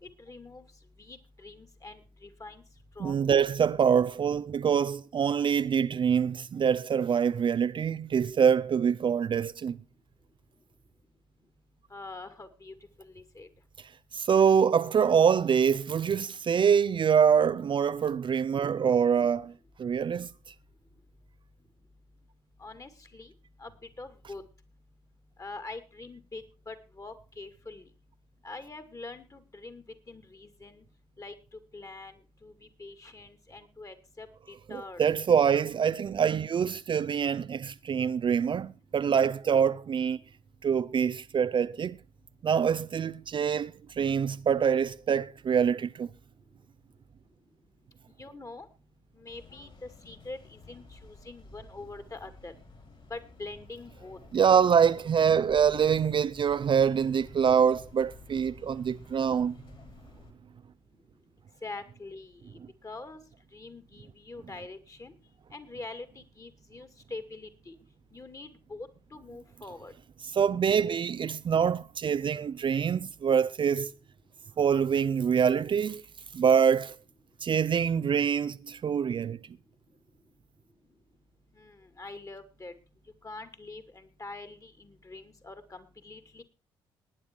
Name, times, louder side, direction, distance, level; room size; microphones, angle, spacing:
voice 1, 0.0-0.7 1.0-2.6 3.0-3.4 11.9-13.5 22.6-23.3 23.6-24.4 25.4-27.8 28.4-30.9 31.2-35.0 48.2-48.7 49.1-52.5 53.1-54.2 61.6-63.2 63.5-65.1 65.5-67.7 68.1-69.9 81.6-82.7 83.2-86.4, left 3 dB, 25° left, 2.5 m, -44 dB
voice 2, 3.0-9.8 14.1-19.5 19.8-20.3 34.7-40.2 40.6-42.0 42.4-46.1 54.3-59.5 70.3-73.9 74.6-76.0 76.3-76.9 77.4-79.4, right 7 dB, 40° right, 0.6 m, -25 dB
sound 1, 49.2-60.3, left 3 dB, 45° left, 4.7 m, -53 dB
19.5 x 9.9 x 4.6 m
figure-of-eight pair, 40°, 13 cm